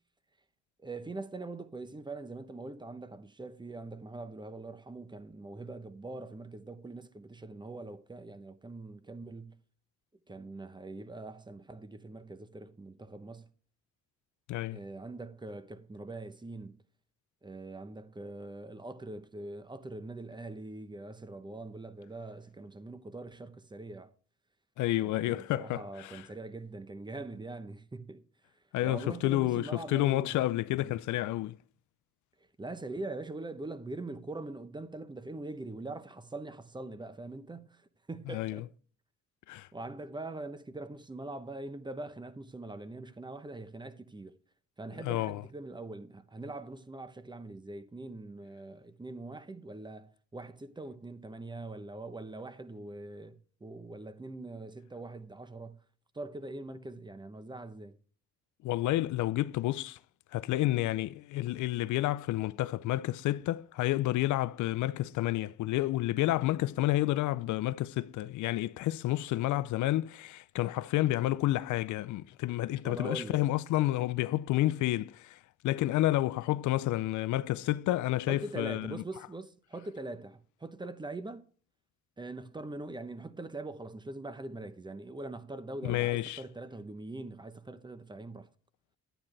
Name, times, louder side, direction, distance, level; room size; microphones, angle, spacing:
voice 1, 0.8-9.6 10.3-13.5 14.7-16.8 17.4-24.1 25.0-28.2 28.5-30.4 30.8-31.0 32.4-38.7 39.7-44.4 44.8-55.8 56.1-58.0 72.8-73.4 78.3-81.4 82.2-88.5, right 2 dB, 15° right, 0.8 m, -43 dB
voice 2, 14.5-14.8 24.8-26.2 28.7-31.6 38.3-38.6 39.5-39.7 45.0-45.4 58.6-60.0 60.3-79.0 85.8-86.4, left 16 dB, 75° left, 0.5 m, -30 dB
9.7 x 8.9 x 3.2 m
cardioid pair, 90°, 30 cm